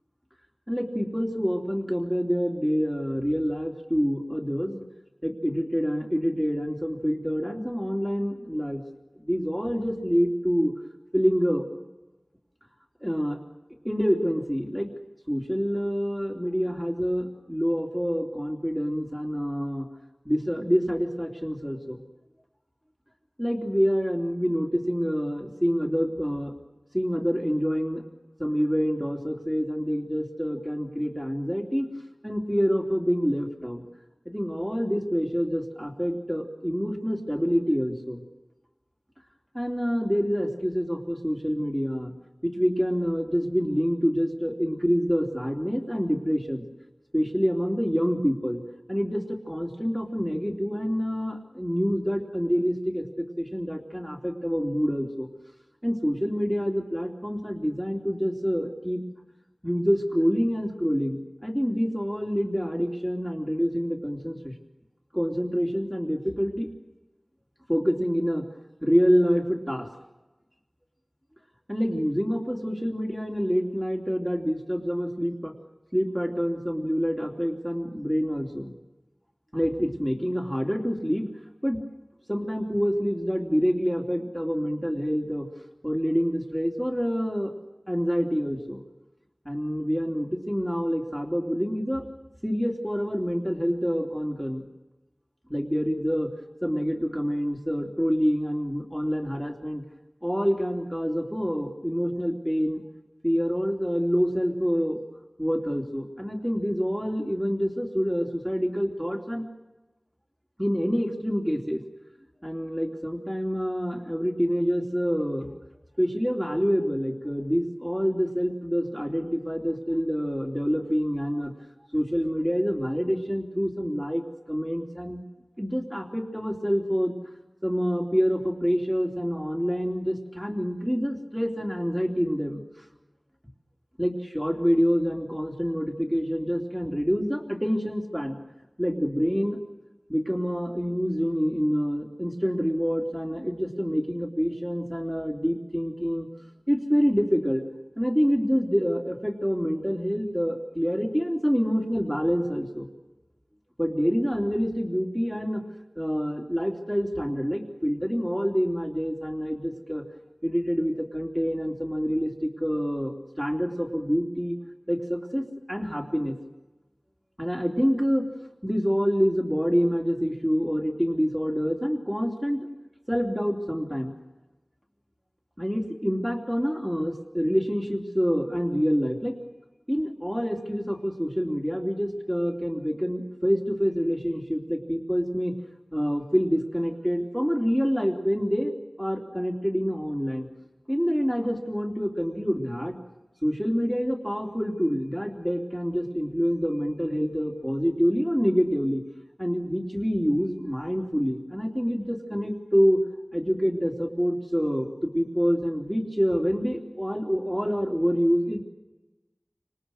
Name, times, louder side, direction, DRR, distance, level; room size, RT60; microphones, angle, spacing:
voice 1, 0.7-4.9 5.2-8.8 9.1-10.7 11.1-11.6 13.0-13.4 13.8-14.9 15.3-19.9 20.2-22.0 23.4-26.5 26.9-28.0 28.4-31.9 32.2-33.8 34.2-38.2 39.5-42.1 42.4-46.6 47.1-48.6 48.9-55.3 55.8-59.0 59.6-64.5 65.1-66.7 67.7-68.5 68.8-69.9 71.7-75.5 75.9-78.7 79.5-81.3 81.6-81.8 82.3-85.5 85.8-87.5 87.9-88.8 89.4-92.0 92.4-94.6 95.5-96.3 96.6-99.8 100.2-102.8 103.2-105.0 105.4-109.5 110.6-111.8 112.4-115.5 116.0-121.5 121.9-124.2 124.5-125.2 125.6-127.1 127.6-132.6 134.0-138.4 138.8-139.6 140.1-146.3 146.7-147.6 148.0-152.9 153.8-155.6 155.9-160.0 160.4-164.5 164.9-166.3 167.4-168.3 168.6-172.6 173.1-174.1 175.6-179.4 179.9-185.5 185.9-188.7 189.0-190.5 190.9-193.0 193.4-199.0 199.4-203.0 203.3-208.6, equal, 5° right, 0 dB, 3.3 m, -26 dB
30.0 x 27.0 x 6.5 m, 1.1 s
wide cardioid pair, 45°, 0 cm